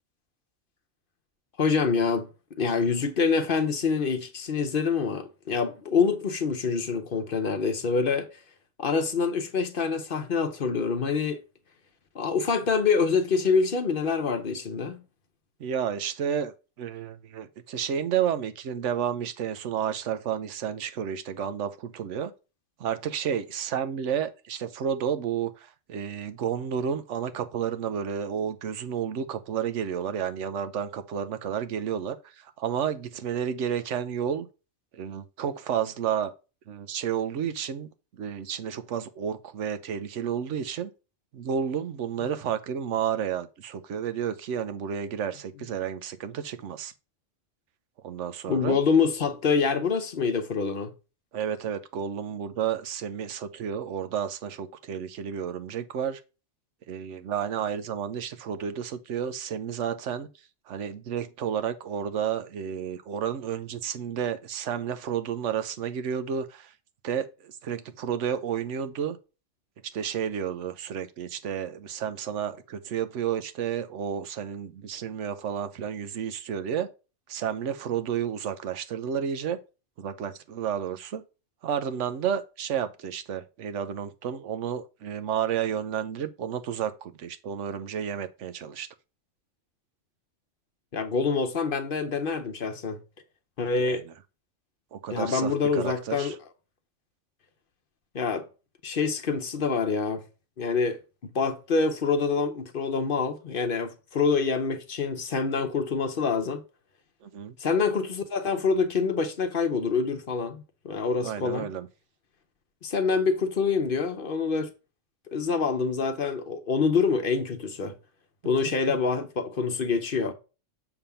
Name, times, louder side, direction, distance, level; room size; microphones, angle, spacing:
voice 1, 1.6-2.3 2.5-8.3 8.8-11.4 12.1-15.0 48.5-50.9 90.9-93.0 93.6-94.1 95.1-96.4 98.1-98.5 98.8-100.2 100.6-101.0 101.3-106.6 107.6-111.7 112.8-114.7 115.3-117.9 118.4-120.3, left 5 dB, 50° left, 0.9 m, -26 dB
voice 2, 15.6-22.3 22.8-32.2 32.6-34.5 34.9-36.3 36.7-37.9 38.2-40.9 41.3-46.9 48.0-48.8 51.3-56.2 56.9-60.3 60.7-66.7 67.0-69.2 69.9-76.9 77.3-79.6 80.0-81.2 81.6-88.9 93.8-94.1 94.9-96.3 107.2-107.6 111.2-111.9, right 8 dB, 75° right, 1.0 m, -31 dB
7.0 x 3.6 x 5.5 m
omnidirectional pair, 1.3 m